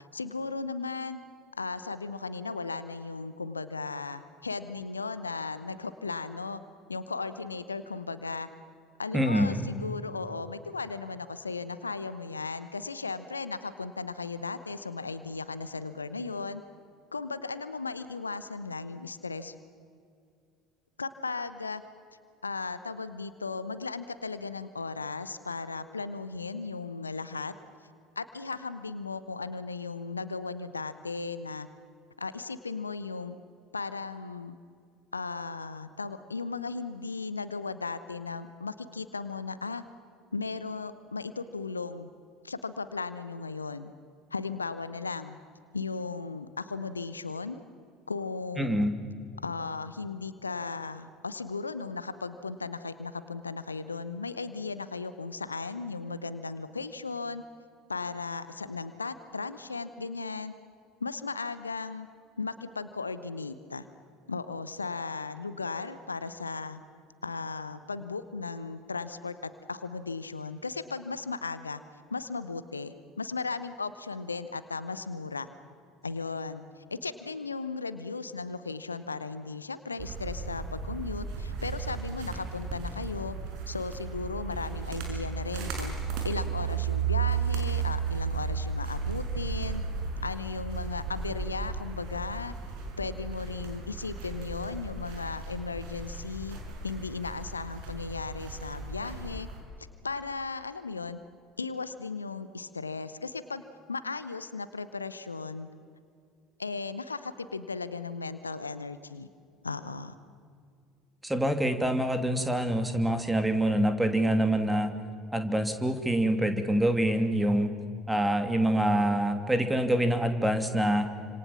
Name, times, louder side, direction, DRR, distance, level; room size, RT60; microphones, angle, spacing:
voice 1, 0.1-1.2 1.6-6.6 6.9-8.5 9.0-16.6 17.1-19.5 21.0-21.8 22.4-27.5 28.2-31.7 32.2-33.4 33.7-34.6 35.1-39.8 40.3-42.1 42.4-43.9 44.3-45.4 45.7-47.6 48.1-48.9 49.4-57.4 57.9-60.5 61.0-62.1 62.4-63.9 64.3-66.8 67.2-69.4 69.7-71.8 72.1-75.5 76.0-83.4 83.7-85.9 86.2-89.8 90.2-92.5 93.0-96.6 96.8-99.5 100.0-101.2 101.6-105.7 106.6-109.3 109.6-110.1, left 4 dB, 85° left, 13 dB, 0.9 m, -36 dB
voice 2, 9.1-9.7 48.6-48.9 111.2-114.9 115.3-117.7 118.1-121.1, right 1 dB, 10° right, 7 dB, 2.9 m, -26 dB
sound 1, 80.0-99.6, right 6 dB, 55° right, 5.5 m, -34 dB
29.5 x 26.5 x 7.3 m, 2.3 s
figure-of-eight pair, 60°, 0 cm